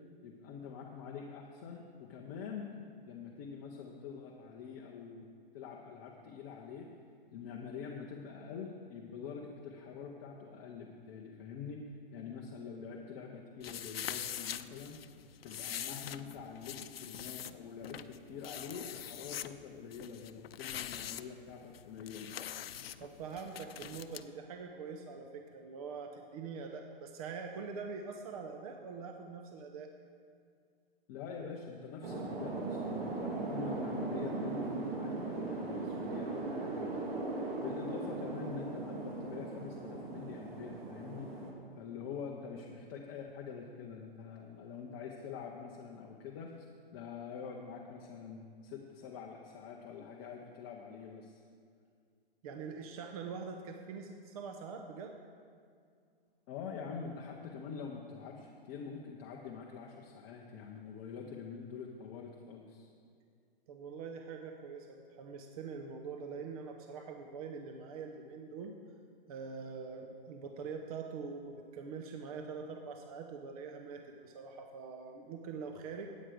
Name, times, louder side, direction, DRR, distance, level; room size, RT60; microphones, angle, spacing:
voice 1, 0.2-2.7 3.1-5.3 5.5-6.9 7.3-11.8 12.1-15.0 15.4-22.3 31.1-41.5 41.8-51.4 56.5-62.9, left 6 dB, 25° left, -1 dB, 0.6 m, -45 dB
sound 1, 13.6-24.2, left 10 dB, 85° left, 0.6 m, -44 dB
voice 2, 23.0-29.9 52.4-55.2 63.7-68.7 69.3-76.1, right 5 dB, 40° right, 4 dB, 0.8 m, -44 dB
sound 2, 32.0-41.5, right 3 dB, 85° right, 2.3 m, -38 dB
12.5 x 9.0 x 5.0 m, 2.3 s
hypercardioid pair, 155°, 29 cm